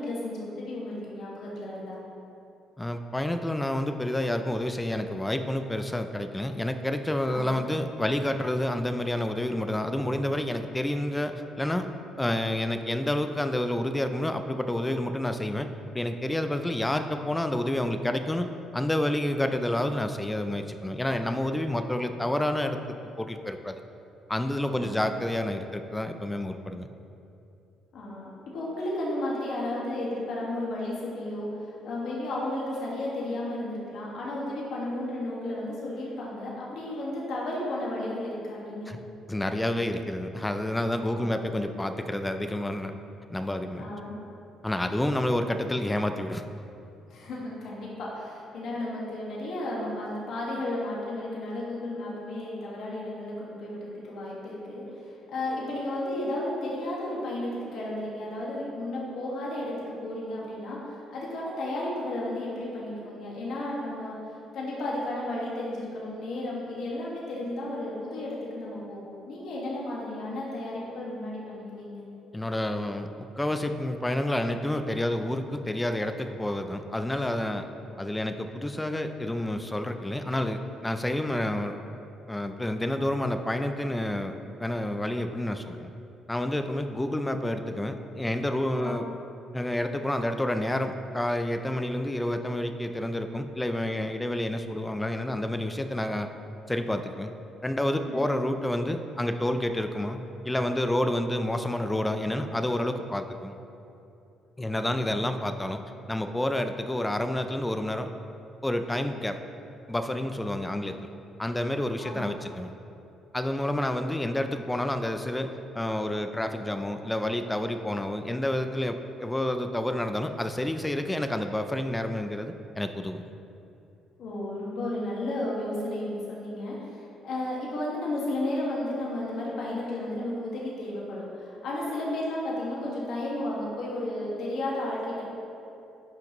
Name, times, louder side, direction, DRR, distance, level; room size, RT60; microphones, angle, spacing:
voice 1, 0.0-2.0 7.2-7.5 24.7-25.0 27.9-38.9 41.1-41.7 43.8-44.2 47.1-64.2 64.5-72.0 77.8-78.0 88.8-89.0 98.1-98.4 104.6-105.2 110.7-110.9 112.0-112.3 124.2-135.2, left 1 dB, 60° left, -5 dB, 1.6 m, -33 dB
voice 2, 2.8-11.9 12.2-15.7 15.9-22.8 23.2-23.8 24.3-26.9 38.9-39.0 39.3-43.0 43.3-43.9 44.6-46.4 72.3-73.1 73.4-77.7 78.0-81.8 82.3-85.9 86.3-89.0 89.5-96.3 96.7-97.3 97.6-100.2 100.4-103.6 104.6-105.8 106.1-108.1 108.6-109.4 109.9-111.0 111.4-112.7 113.3-123.2, left 1 dB, 10° left, 8 dB, 0.3 m, -29 dB
10.5 x 5.9 x 3.0 m, 2.8 s
cardioid pair, 155°, 0 cm